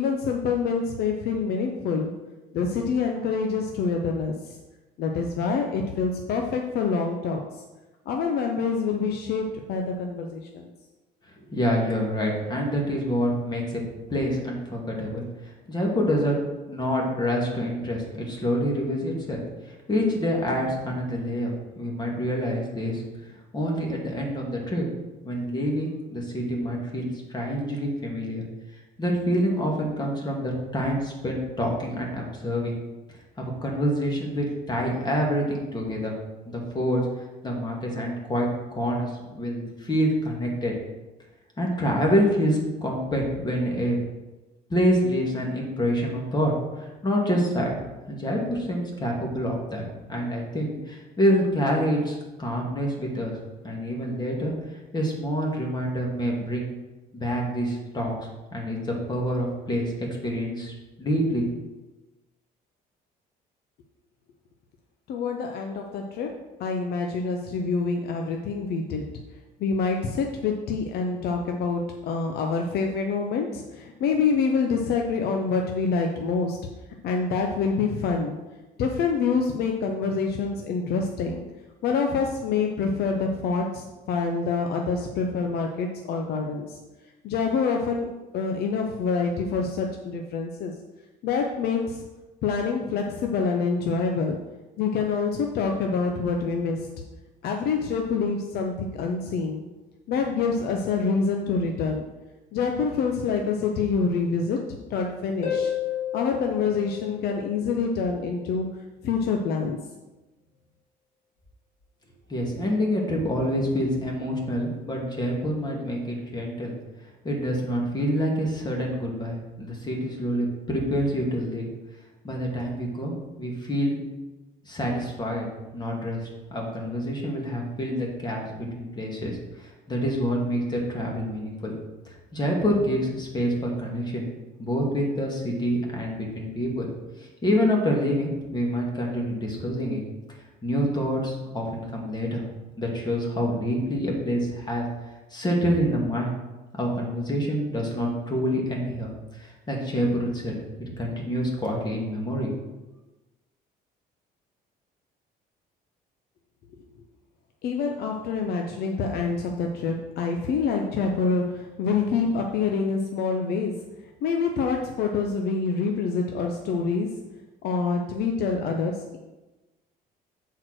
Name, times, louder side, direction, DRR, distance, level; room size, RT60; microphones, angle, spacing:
voice 1, 0.0-2.1 2.5-4.6 5.0-7.6 8.1-10.7 65.1-69.1 69.6-76.6 77.0-78.4 78.8-81.4 81.8-86.8 87.2-90.7 91.2-92.0 92.4-94.4 94.8-96.9 97.4-99.6 100.1-102.1 102.5-104.6 104.9-105.7 106.1-108.7 109.0-109.8 157.6-163.8 164.2-167.2 167.6-169.2, left 5 dB, 70° left, 2 dB, 0.8 m, -26 dB
voice 2, 11.3-13.8 14.1-15.3 15.7-16.4 16.7-23.3 23.5-24.9 25.2-28.4 29.0-32.8 33.4-36.1 36.4-37.1 37.4-40.7 41.6-44.0 44.7-47.8 48.1-53.4 53.6-54.5 54.9-56.7 57.1-60.7 61.0-61.5 112.3-116.7 117.2-121.7 122.2-123.1 123.4-124.0 124.7-125.5 125.7-131.8 132.1-134.3 134.6-136.9 137.4-140.0 140.6-142.4 142.8-144.9 145.3-146.3 146.7-152.6, equal, 25° left, -1 dB, 2.4 m, -27 dB
Harp, 105.4-107.9 111.4-111.5, left 9 dB, 50° left, 2.8 m, -31 dB
7.8 x 4.7 x 6.2 m, 1.1 s
cardioid pair, 110°, 17 cm